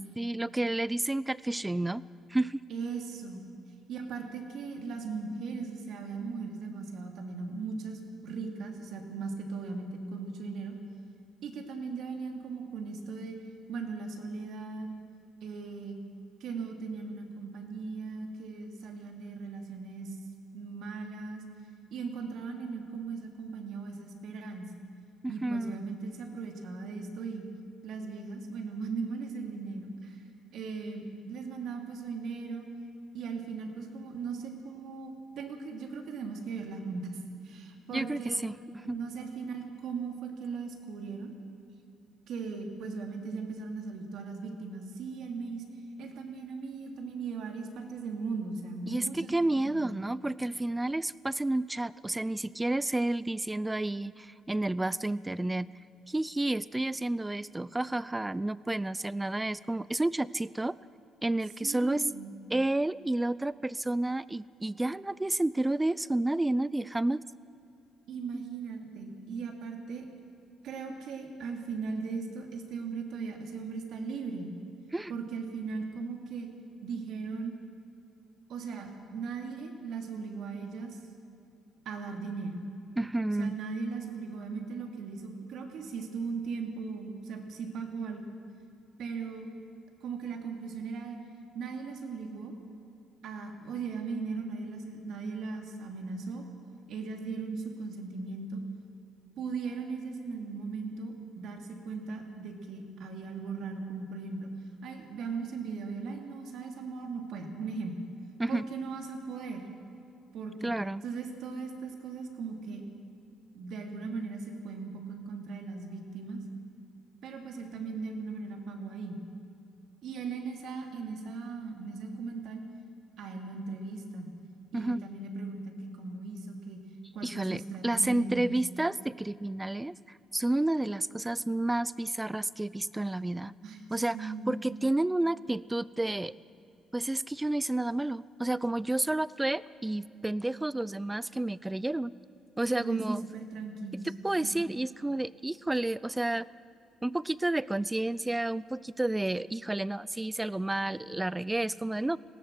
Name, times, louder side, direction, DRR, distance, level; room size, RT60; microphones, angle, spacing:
voice 1, 0.2-2.0 2.3-2.6 25.4-25.8 37.9-38.6 38.9-39.0 48.9-55.7 56.1-60.7 61.2-62.2 62.5-67.2 68.3-68.4 70.9-71.4 74.9-75.1 83.0-83.5 108.4-108.7 110.6-111.0 124.7-125.0 127.2-133.5 133.9-136.3 136.9-142.1 142.6-143.4 144.0-146.5 147.0-152.2, right 2 dB, 10° right, 19 dB, 0.4 m, -30 dB
voice 2, 2.7-3.4 3.9-10.7 11.4-13.4 13.7-14.9 15.4-16.0 16.4-20.2 20.5-21.4 21.9-24.7 25.3-27.5 27.8-30.2 30.5-32.7 33.1-38.4 38.8-41.3 42.3-45.6 46.0-49.3 49.6-49.9 61.6-62.3 68.1-70.1 70.6-74.5 75.1-76.5 76.8-77.5 78.5-81.0 81.8-82.6 83.4-88.3 89.0-89.5 90.0-91.2 91.5-92.5 93.2-96.4 96.9-98.6 99.4-104.5 104.8-108.0 108.5-109.6 110.3-110.7 111.0-112.8 113.5-116.4 117.2-119.2 120.0-122.6 123.2-124.3 124.7-126.8 127.1-128.5 133.6-133.8 134.1-134.6 142.8-144.0, right 4 dB, 65° right, 4 dB, 2.8 m, -38 dB
19.5 x 17.5 x 7.7 m, 2.8 s
cardioid pair, 140°, 0 cm